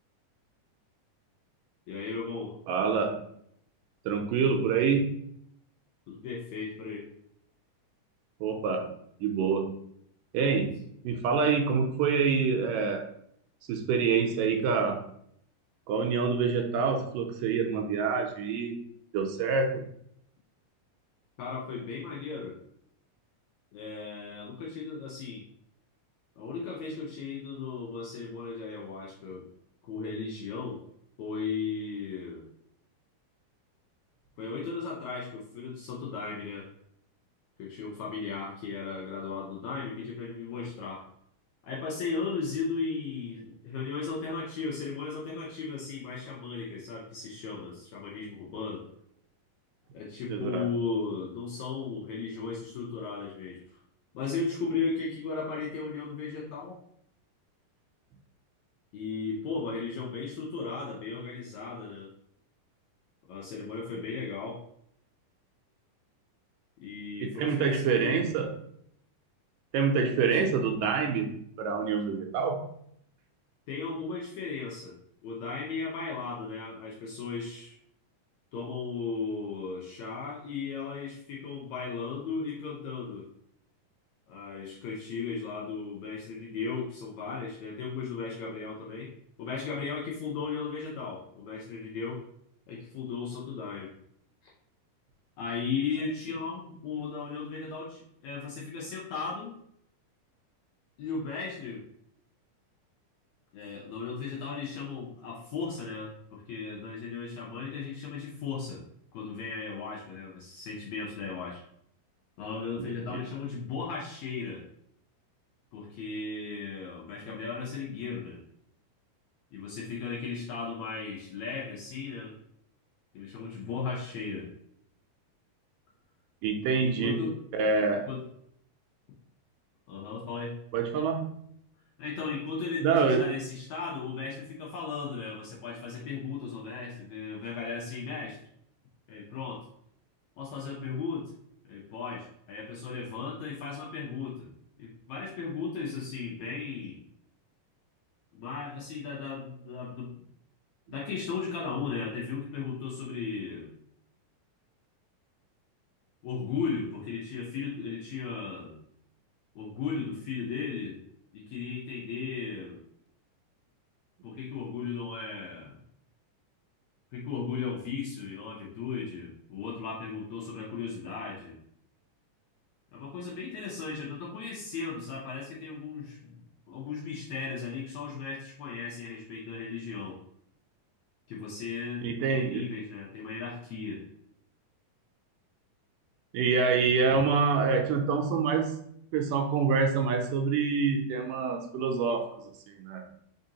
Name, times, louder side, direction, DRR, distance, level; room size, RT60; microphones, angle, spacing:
voice 1, 1.9-2.6 6.1-7.1 21.4-22.6 23.7-25.4 26.4-29.5 29.8-30.8 31.2-32.5 34.4-36.7 37.6-41.0 41.6-48.8 49.9-53.8 54.1-56.8 58.9-62.1 63.3-64.6 66.8-68.3 70.2-70.4 73.7-77.8 78.5-83.3 84.3-89.1 89.4-92.3 92.7-93.9 95.4-99.5 101.0-101.9 103.5-108.8 109.1-111.6 112.4-114.7 115.7-118.4 119.5-122.4 123.1-124.5 126.8-127.4 128.1-128.3 129.9-130.6 132.0-138.4 139.1-139.7 140.4-141.3 141.7-144.5 144.8-147.0 148.3-150.2 150.9-153.7 156.2-158.8 159.5-161.0 161.3-162.8 164.2-165.8 167.1-171.6 172.9-176.4 176.7-180.2 181.3-184.0, left 5 dB, 75° left, -3 dB, 1.7 m, -36 dB
voice 2, 2.7-3.2 4.1-5.2 8.4-8.9 9.2-9.8 10.3-13.1 13.7-15.1 15.9-18.8 19.1-19.9 50.3-50.7 67.2-68.5 69.7-71.3 71.6-72.7 113.1-113.2 126.4-127.3 127.5-128.1 130.7-131.3 132.8-133.4 182.0-182.7 186.3-188.8 189.1-193.1, right 5 dB, 80° right, 4 dB, 2.2 m, -27 dB
4.9 x 3.7 x 2.7 m, 0.67 s
omnidirectional pair, 3.9 m